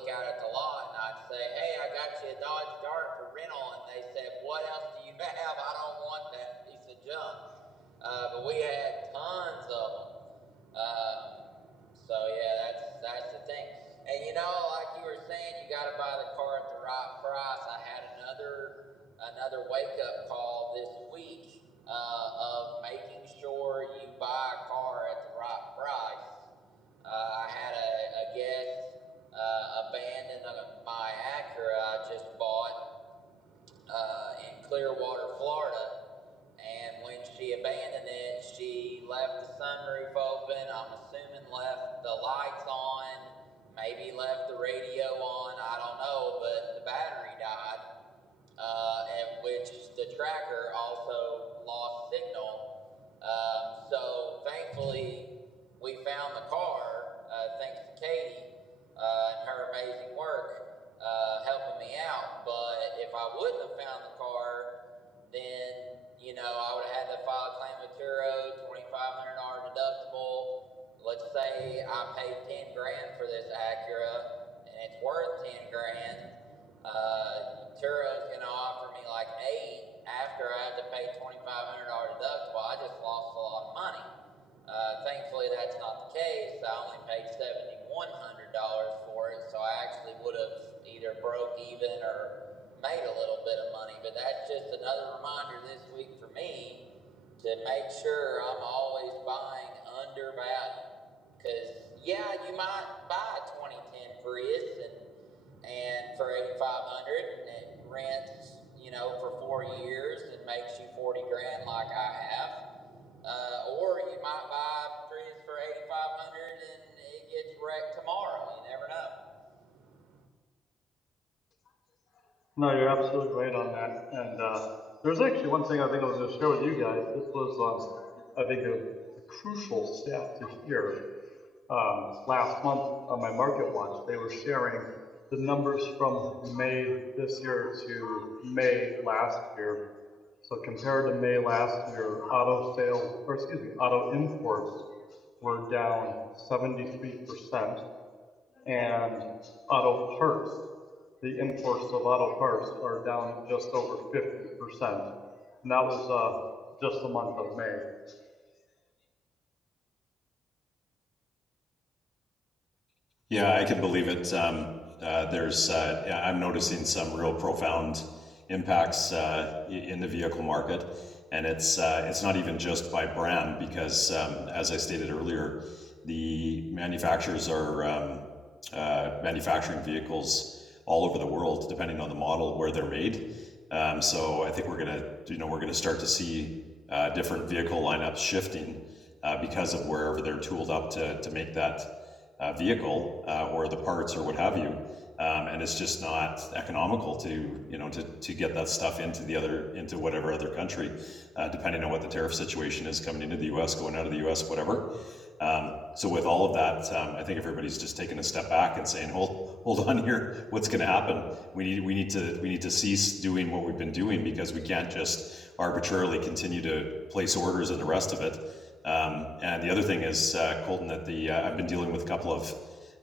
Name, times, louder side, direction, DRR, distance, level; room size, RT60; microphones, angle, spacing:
voice 1, 0.0-6.8 7.1-7.4 8.0-10.1 10.7-11.4 12.0-12.7 13.0-13.7 14.0-18.7 19.2-21.6 21.9-26.2 27.0-28.6 29.3-32.7 33.7-35.9 36.6-41.8 42.0-43.3 43.7-47.8 48.6-52.6 53.2-55.2 55.8-58.4 59.0-60.6 61.0-64.6 65.3-65.9 66.2-70.4 71.0-74.3 74.7-84.1 84.6-90.5 90.8-92.3 92.7-100.8 101.4-105.3 105.6-119.1, right 6 dB, 90° right, 4 dB, 2.1 m, -36 dB
voice 2, 122.6-124.7 125.0-128.8 129.3-131.0 131.7-134.8 135.3-139.8 140.5-144.6 145.4-146.1 146.5-147.8 148.7-149.2 149.7-150.4 151.2-155.0 155.6-156.4 156.8-157.8, left 3 dB, 60° left, 3 dB, 2.7 m, -30 dB
voice 3, 163.3-164.7 165.0-168.0 168.5-178.2 178.7-180.4 180.9-185.0 185.3-186.5 186.9-188.8 189.2-191.9 192.4-194.7 195.2-209.3 209.6-211.2 211.5-216.8 217.1-218.6 218.8-222.5, left 2 dB, 30° left, 1 dB, 3.3 m, -30 dB
22.5 x 13.5 x 2.5 m, 1.5 s
cardioid pair, 65°, 0 cm